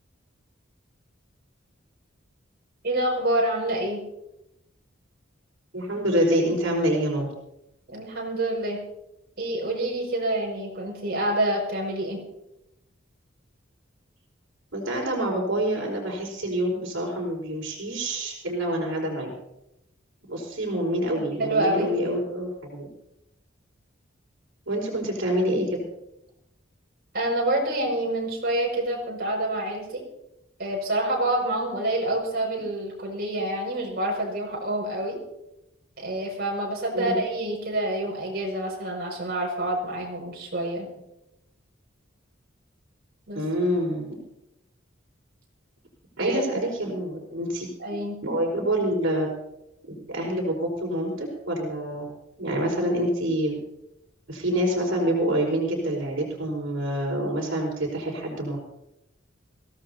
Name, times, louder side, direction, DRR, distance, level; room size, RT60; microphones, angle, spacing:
voice 1, 2.8-4.0 7.9-8.8 9.4-12.2 21.2-21.9 27.1-30.0 30.6-35.2 36.0-40.9 43.3-43.4 46.2-46.4 47.8-48.1, right 1 dB, 55° right, -2 dB, 6.1 m, -27 dB
voice 2, 5.7-7.3 14.7-19.3 20.2-22.9 24.7-25.9 36.9-37.1 43.3-44.1 46.2-47.7 48.2-49.3 49.8-52.1 52.4-53.6 54.3-58.6, right 1 dB, 80° right, -8 dB, 4.6 m, -26 dB
23.0 x 17.0 x 2.8 m, 0.86 s
head